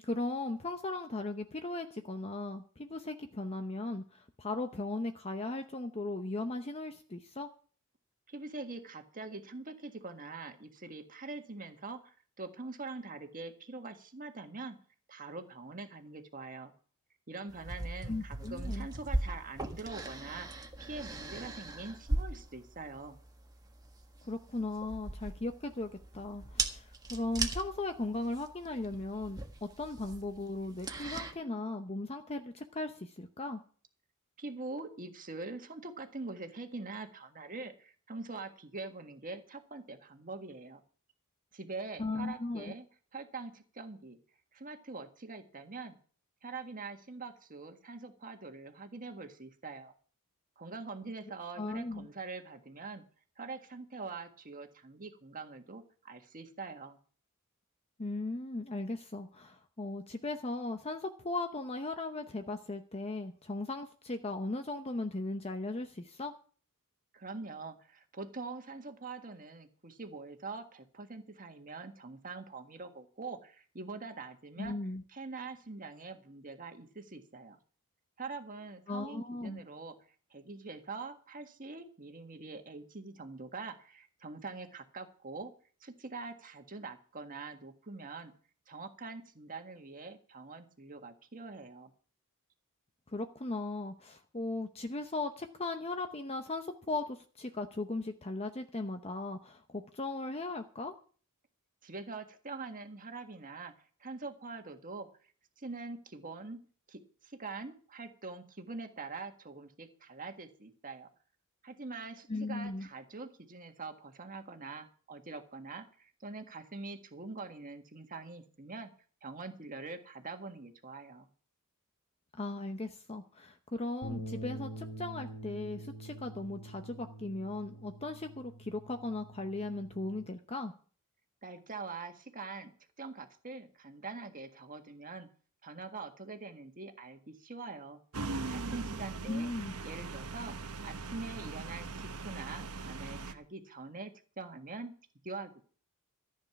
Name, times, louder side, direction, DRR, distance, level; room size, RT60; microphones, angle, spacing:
voice 1, 0.0-7.5 18.1-18.9 24.2-33.6 42.0-42.7 51.6-52.1 58.0-66.3 74.6-75.0 78.9-79.6 93.1-100.9 112.3-112.9 122.3-130.7 139.3-139.7, left 2 dB, 30° left, 7 dB, 0.8 m, -37 dB
voice 2, 8.3-14.8 15.1-16.7 17.3-23.2 34.4-40.8 41.5-42.9 43.1-44.2 44.5-45.9 46.4-49.9 50.6-53.0 53.4-57.0 67.1-74.8 75.1-77.6 78.2-79.9 80.3-85.5 85.8-88.3 88.7-91.9 101.8-103.7 104.0-105.1 105.6-106.6 106.9-111.1 111.6-118.9 119.2-121.3 131.4-132.7 133.0-135.3 135.6-138.0 138.5-139.5 139.8-144.9 145.2-145.6, right 3 dB, 40° right, 6 dB, 1.7 m, -44 dB
sound 1, 17.5-31.3, right 2 dB, 15° right, 1.5 m, -39 dB
sound 2, 124.0-130.3, right 1 dB, 70° left, 3.3 m, -45 dB
sound 3, 138.1-143.3, right 3 dB, 90° right, 1.1 m, -40 dB
14.5 x 9.3 x 5.9 m, 0.43 s
head